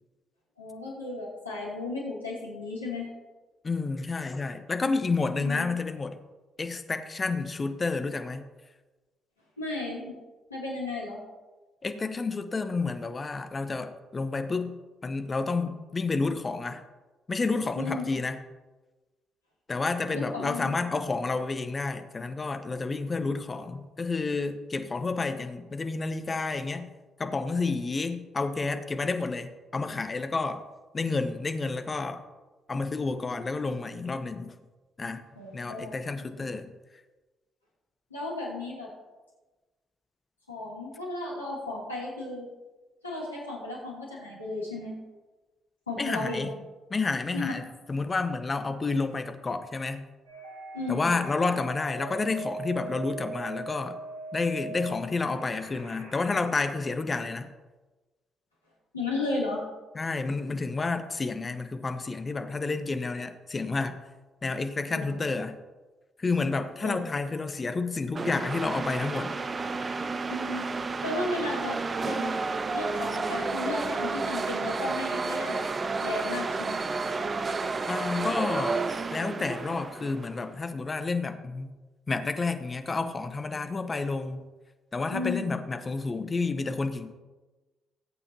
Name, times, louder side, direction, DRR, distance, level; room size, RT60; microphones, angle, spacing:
voice 1, 0.6-3.1 5.4-5.7 9.6-10.1 10.5-11.2 17.8-18.1 20.1-20.8 35.4-36.0 36.4-36.5 38.1-38.9 40.5-42.5 43.0-44.9 45.9-46.5 47.3-47.5 50.7-51.1 58.9-59.6 64.9-65.4 66.8-67.0 70.3-70.7 71.0-75.6 76.0-76.8 85.1-85.5, left 2 dB, 90° left, -5 dB, 2.9 m, -34 dB
voice 2, 3.6-6.2 6.6-8.5 11.8-14.7 15.0-16.8 17.3-18.4 19.7-26.9 27.2-30.6 30.9-32.2 32.7-34.6 35.0-35.2 35.5-36.6 46.0-46.5 46.9-50.1 50.9-54.0 54.3-57.5 59.9-64.0 64.4-65.6 66.2-69.3 77.9-78.8 79.1-81.7 82.1-84.4 84.9-87.1, left 3 dB, 30° left, 9 dB, 1.1 m, -30 dB
sound 1, 50.3-56.3, right 3 dB, 80° right, 2.3 m, -40 dB
sound 2, 68.2-80.5, right 4 dB, 35° right, 0.7 m, -31 dB
18.0 x 8.4 x 2.9 m, 1.2 s
figure-of-eight pair, 45°, 0 cm